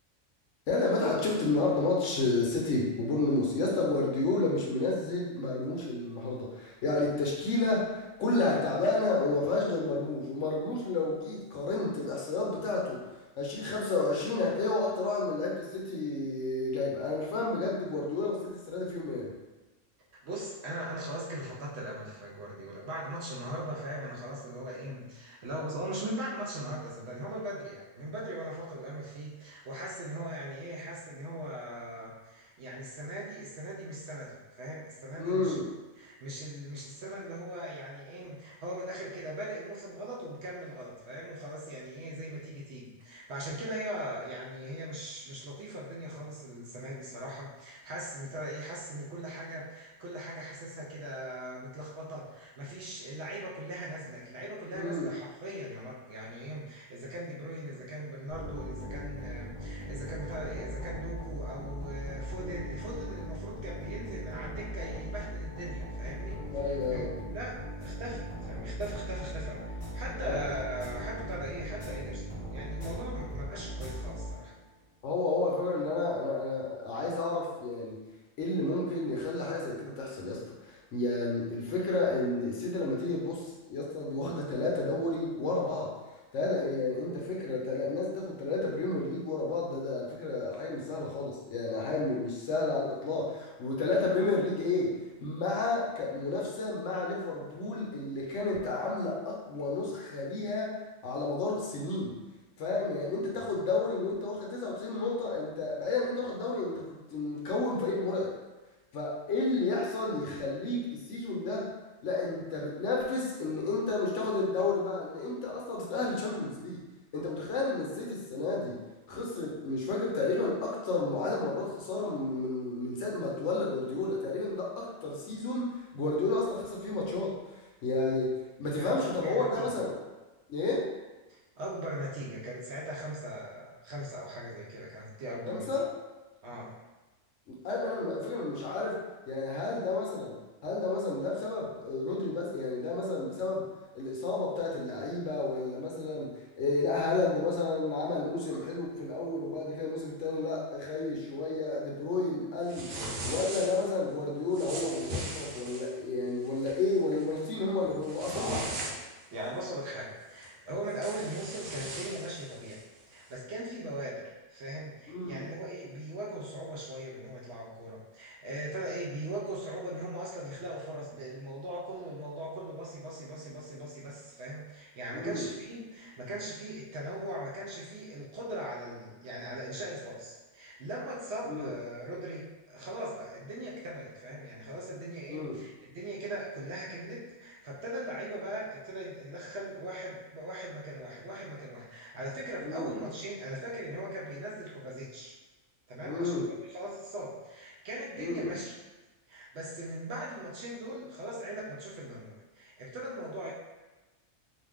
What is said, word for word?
يا انا بقى شفت النهارده ماتش سيتي وبورنموث يا اسطى. جوارديولا مش منزل مرموش النهارده، يعني التشكيله كلها تعبانه وما فيهاش غير مرموش. ومرموش لو جيت قارنت الاحصائيات بتاعته ألفين وخمسة وعشرين هتلاقيه هو اكتر واحد من لعيبه السيتي جايب. انا مش فاهم بجد جوارديولا والسيتي السنه دي فيهم ايه. بص انا انا خلاص كده فقدت الامل في جوارديولا بعد ماتش النهارده، فاهم؟ انا خلاص اللي هو ايه، اللي هو بص هو مش من بعد ماتش النهارده، صدقني هو من بدري، يعني من بدري وانا فاقد الامل فيه. وحاسس ان هو يعني ايه، حاسس ان هو يعني السنه دي السنه دي مش سنته، فاهم؟ السنه دي مش امم مش ال- مش السنه اللي هو يعني ايه. هو من الاخر كده بادئ الموسم غلط ومكمل غلط، فاهم؟ وخلاص يعني ايه، زي ما تيجي تيجي. فعشان كده هي يعني هي مش مش لطيفه الدنيا خالص السنه دي الصراحه. حاسس ان ابتدى ايه، حاسس ان كل حاجه كل حاجه حاسسها كده متلخبطه. مفيش، اللعيبه كلها نازله، اللعيبه كلها نازله امم حرفيا يا ماركو، يعني ايه؟ اذا كان دي بروين، اذا كان برناردو، اذا كان اذا كان بتاع ايه، اذا كان دوكو او فودن فودن اللي المفروض كان بينزل من على الدكه يبهدل الدنيا، فاهمني؟ ايوه ايوه. لا اختفى، فاهم؟ اختفى اختفى اختفى. حتى حتى بتاع ده ايه، حتى ايدرسون، يعني الموضوع ما ما بقاش كويس خالص الصراحه. هو هو الفكره ان انا انا أنا عايز اعرف يعني ايه اللي ممكن يخلي حاجه زي كده تحصل يا اسطى. يعني الفكره ان السيتي لما تيجي تبص يا اسطى دي واخده ثلاثه دوري ورا بعض. تلاتة يعني انت فكره تلا- الناس تاخد ثلاثه بريمير ليج ورا بعض، ده ده فكره حاجه مش سهله خالص، يعني حاجه مش سهله على الاطلاق. وثلاثه بريمير ليج ايه مع ك- منافسه مع ليفربول اللي كانت عامله اقوى نسخه ليها على مدار السنين. فاهم يعني انت تاخد دوري وانت واخد تسعة وتسعين نقطة، انت بعيدا ان انت واخد دوري انت كنت مكون فريق مرعب. فايه اللي يحصل يخليك السيزون ده لا انت بتنافس ان انت مش تاخد الدوري بقى، ان انت اصلا تتأهل تشامبيونز ليج. انت متخيل ان السيتي السنة دي خسرت مش فاكر تقريبا اكتر معدل مرات خسارة من من من ساعة ما اتولى جوارديولا، تقريبا ده اكتر سيزون جوارديولا اصلا خسر فيه ماتشات. يعني ما تفهمش طب اكبر هو ده نتيجه مثلا ايه. اكبر نتيجه كانت ساعتها خمسة خمسة او حاجه زي كده، كانت دي اكبر نتيجه. خمسة. اه. انا انا فعلا مش عارف يعني هل ده مثلا هل ده مثلا ده بسبب رودري بس، يعني ده مثلا بسبب الاصابه بتاعت اللعيبه، ولا مثلا إيه، لا هالاند مثلا عمل موسم حلو في الاول وبعد كده الموسم الثاني لا خايش شويه دي بروين قل، ولا ده مثلا جوارديولا هو اللي مقصر، ولا يعني ولا ايه، ولا المنافسين هم اللي هم اصلا. يعني بص لك حاجه، هو من اول الموسم كان الدنيا ماشيه طبيعي، بس كان في بوادر، فاهم؟ يعني اللي هو ايه، بيواجهوا صعوبه شويه بان هم يطلعوا الكوره. آه، ابتدى ايه، بيواجهوا صعوبه ان هم اصلا يخلقوا فرص. ب- الموضوع كله الموضوع كله باصي باصي باصي باصي باصي بس، فاهم؟ يعني ما كانش امم فيه ما كانش فيه التنوع، ما كانش فيه القدره على ال... يعني على انشاء الفرص. لما اتصاب امم آه، رودري، خلاص بقى الدنيا اكتملت، فاهم؟ يعني خلاص الدنيا ايه، امم الدنيا كده كلها كملت. فابتدى اللعيبه بقى ابتدى يدخل واحد واحد مكان واحد واحد مكان واحد. على فكره في اول امم ماتشين انا فاكر ان هو كان بينزل كوفازيتش، تمام؟ عشان رودري خلاص اتصاب، كانت الدنيا امم ماشيه. بس من بعد الماتشين دول خلاص عينك ما تشوف الا النور. ابتدى الموضوع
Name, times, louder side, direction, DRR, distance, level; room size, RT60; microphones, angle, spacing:
voice 1, 0.7-13.0 13.4-19.3 35.2-35.7 54.7-55.1 66.5-67.1 70.2-70.4 75.0-78.0 78.4-85.9 86.3-94.9 95.2-100.7 101.0-102.1 102.6-106.8 107.1-108.3 108.9-111.7 112.0-116.8 117.1-118.8 119.1-127.3 127.8-130.0 130.5-130.9 135.5-135.9 137.5-139.0 139.3-140.4 140.6-143.7 143.9-152.9 153.2-158.6 165.1-165.4 175.1-175.5 181.4-181.7 185.3-185.6 192.6-192.9 196.0-196.5 198.2-198.5, left 3 dB, 70° left, -2 dB, 0.9 m, -31 dB
voice 2, 20.2-35.5 36.0-74.5 128.8-129.7 131.3-135.7 136.4-136.7 158.3-158.8 159.3-195.4 195.9-198.7 199.3-203.5, right 1 dB, 65° right, -4 dB, 0.8 m, -40 dB
sound 1, 58.3-74.7, equal, 15° right, 1.1 m, -39 dB
sound 2, 152.7-153.9 154.5-155.9 156.4-156.7 157.2-157.4 157.8-159.2 160.4-160.5 160.9-162.8, right 1 dB, 85° right, 1.0 m, -39 dB
2.5 x 2.4 x 3.4 m, 1.2 s
omnidirectional pair, 1.4 m